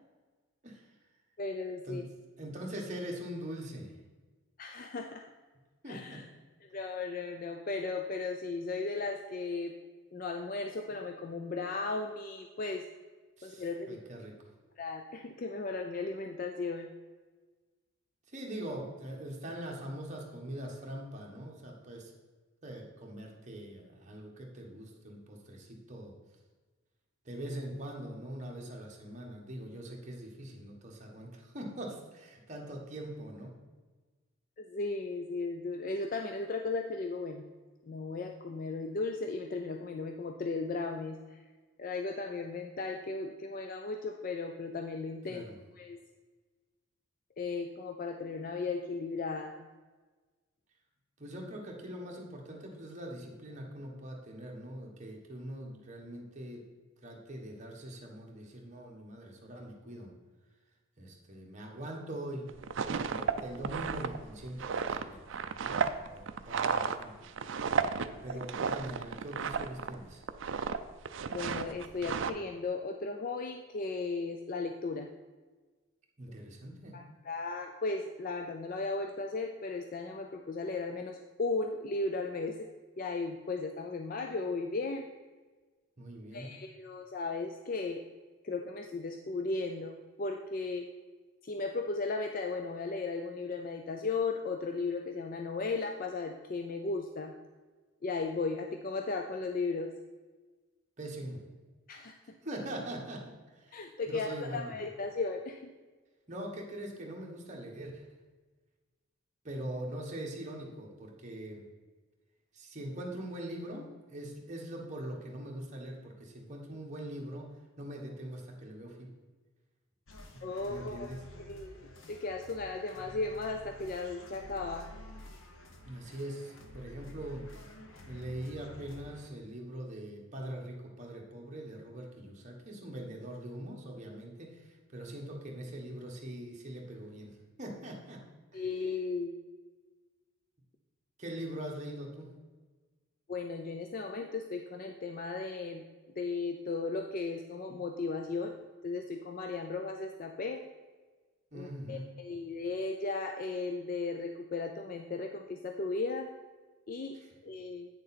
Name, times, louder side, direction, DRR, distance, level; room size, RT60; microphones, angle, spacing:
voice 1, 1.4-2.0 4.6-5.2 5.9-6.2 6.7-9.7 10.1-12.9 13.4-14.0 14.8-16.9 34.6-37.5 37.9-41.4 41.8-45.4 45.8-46.0 47.4-49.7 71.3-75.1 76.9-82.7 83.0-85.1 86.3-88.0 88.4-90.9 91.4-97.3 98.0-99.9 101.9-102.1 103.7-105.7 120.4-121.1 121.4-124.9 138.5-139.3 143.3-145.8 146.2-148.5 148.8-150.6 151.5-156.3 156.9-157.2 157.4-157.9, left 3 dB, 40° left, 4 dB, 0.4 m, -36 dB
voice 2, 2.4-4.0 5.8-6.2 13.4-14.4 18.3-22.1 22.6-26.1 27.2-33.5 45.3-45.6 51.2-56.6 57.0-60.1 61.0-62.5 62.8-65.8 66.1-67.3 68.2-70.2 76.2-77.0 86.0-86.5 101.0-101.4 102.4-104.8 106.3-108.0 109.4-111.7 112.5-117.5 117.8-119.1 120.6-121.2 125.8-127.5 128.1-138.2 138.5-138.6 141.2-142.3 151.5-152.1 157.1-157.3, right 1 dB, 35° right, -1 dB, 1.3 m, -42 dB
Walking in snow, 62.5-70.0 70.2-70.8 71.1-72.3, right 6 dB, 60° right, 0.4 m, -33 dB
sound 1, 120.1-129.3, left 1 dB, 65° left, 1.0 m, -50 dB
8.8 x 6.6 x 4.2 m, 1.3 s
head